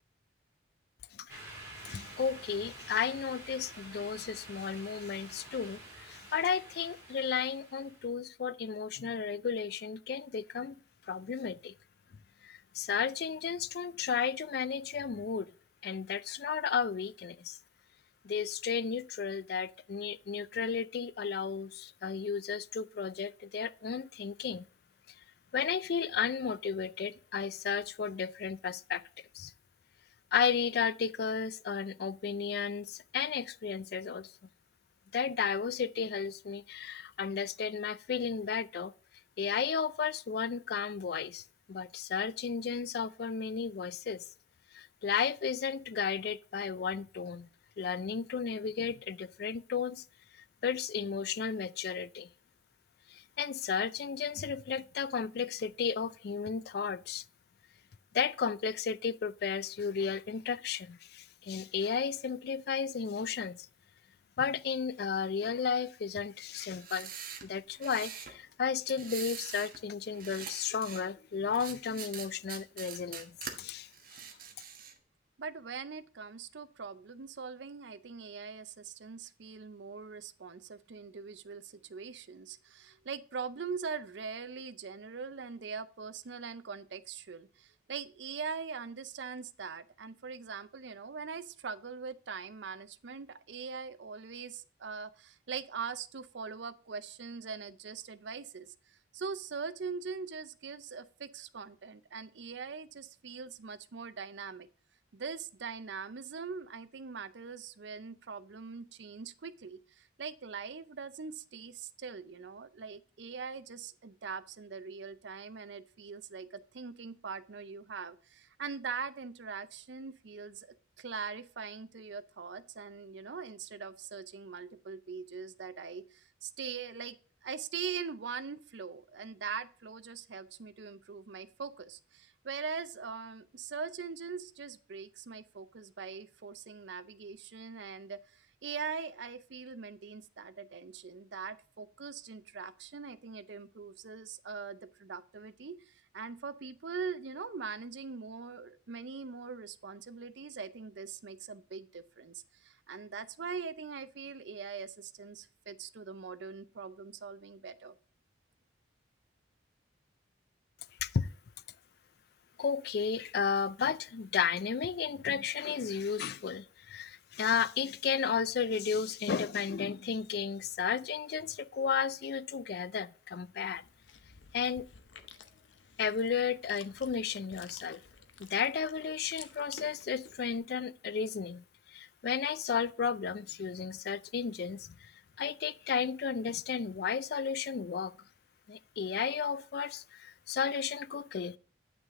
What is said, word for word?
Okay, I noticed those small moments too, but I think relying on tools for emotional regulation can become problematic. Search engines don't try to manage your mood, and that's not a weakness. They stay neutral. That ne- neutrality allows uh, users to project their own thinking. When I feel unmotivated, I search for different perspectives. I read articles and opinions and experiences also. That diversity helps me understand my feeling better. A I offers one calm voice, but search engines offer many voices. Life isn't guided by one tone. Learning to navigate different tones builds emotional maturity. And search engines reflect the complexity of human thoughts. That complexity prepares you real interaction. And A I simplifies emotions, but in uh, real life isn't simple. That's why I still believe search engine builds stronger long-term emotional resilience. But when it comes to problem solving, I think A I assistants feel more responsive to individual situations. Like problems are rarely general and they are personal and contextual. Like A I understands that. And for example, you know, when I struggle with time management, A I always uh, like asks to follow up questions and adjust advices. So search engine just gives a fixed content and A I just feels much more dynamic. This dynamism I think matters when problem change quickly. Like life doesn't stay still, you know, like AI just adapts in the real time and it feels like a thinking partner you have, and that interaction feels clarifying to your thoughts. And you know, instead of searching multiple pages, that I stay like I stay in one flow, and that flow just helps me to improve my focus. Whereas um, search engines just breaks my focus by forcing navigation, and A I, I feel, maintains that attention, that focused interaction. I think it improves us, uh, the productivity. And for people, you know, managing more, many more responsibilities, I think this makes a big difference. And that's why I think I feel A I assistance fits to the modern problem solving better. Okay, uh, but dynamic interaction is useful. Uh, it can also reduce independent thinking. Search engines requires you to gather, compare, and evaluate uh, information yourself. That evaluation process strengthens reasoning. When I solve problems using search engines, I take time to understand why solution work. A I offers solution quickly,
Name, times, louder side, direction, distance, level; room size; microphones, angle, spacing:
voice 1, 1.1-1.4 1.8-10.8 11.1-11.7 12.4-15.5 15.8-17.6 18.2-24.6 25.5-29.5 30.3-34.3 35.1-38.9 39.4-44.2 44.7-47.5 47.8-50.0 50.6-52.3 53.1-57.2 58.1-63.7 64.4-67.1 67.4-73.9 161.0-161.3 162.6-173.8 174.5-174.9 176.0-178.0 178.4-185.1 185.4-188.1 188.7-191.6, left 6 dB, 55° left, 0.3 m, -33 dB
sound 1, 1.3-8.1, right 1 dB, 15° right, 3.4 m, -49 dB
sound 2, 66.6-68.3 68.9-69.8 70.1-71.0 71.5-73.5 73.9-75.0, right 7 dB, 50° right, 1.4 m, -44 dB
voice 2, 75.4-104.7 105.1-127.2 127.4-157.9, right 5 dB, 70° right, 0.6 m, -42 dB
Chewing mastication, 173.7-180.6, left 7 dB, 85° left, 0.8 m, -53 dB
9.2 x 6.1 x 3.6 m
head